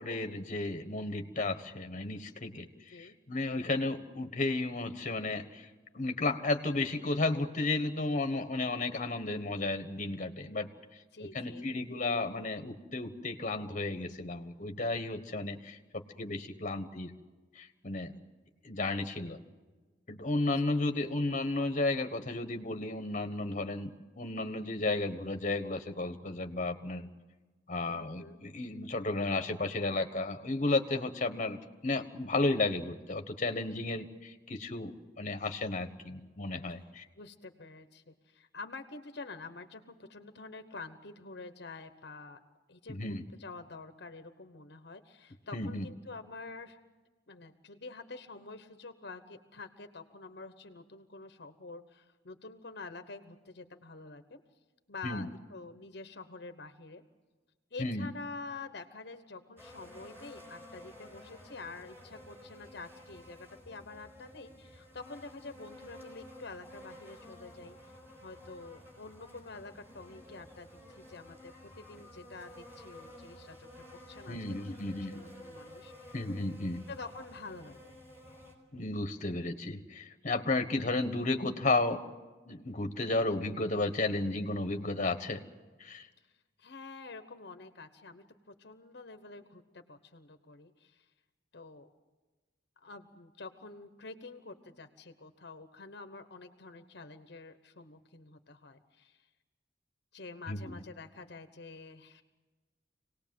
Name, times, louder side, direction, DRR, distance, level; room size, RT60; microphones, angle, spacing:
voice 1, 0.0-5.7 5.9-11.0 11.3-17.1 17.5-18.1 18.6-19.4 20.1-27.1 27.7-37.1 42.9-43.2 45.5-45.9 55.0-55.3 57.8-58.1 74.3-75.2 76.1-76.8 78.7-82.0 82.5-85.4 85.8-86.1 100.5-100.8, left 2 dB, 40° left, 7 dB, 1.3 m, -33 dB
voice 2, 11.1-11.7 20.5-20.6 27.8-28.4 37.2-42.4 42.7-43.0 43.4-46.8 47.3-54.4 54.9-57.0 57.7-67.8 68.2-74.7 75.1-76.2 76.9-77.9 86.6-91.0 91.5-91.9 92.8-99.3 100.1-102.2, left 3 dB, 65° left, 9 dB, 1.1 m, -47 dB
sound 1, 59.6-78.5, left 1 dB, 15° right, 5.1 m, -52 dB
26.5 x 18.5 x 7.7 m, 1.3 s
head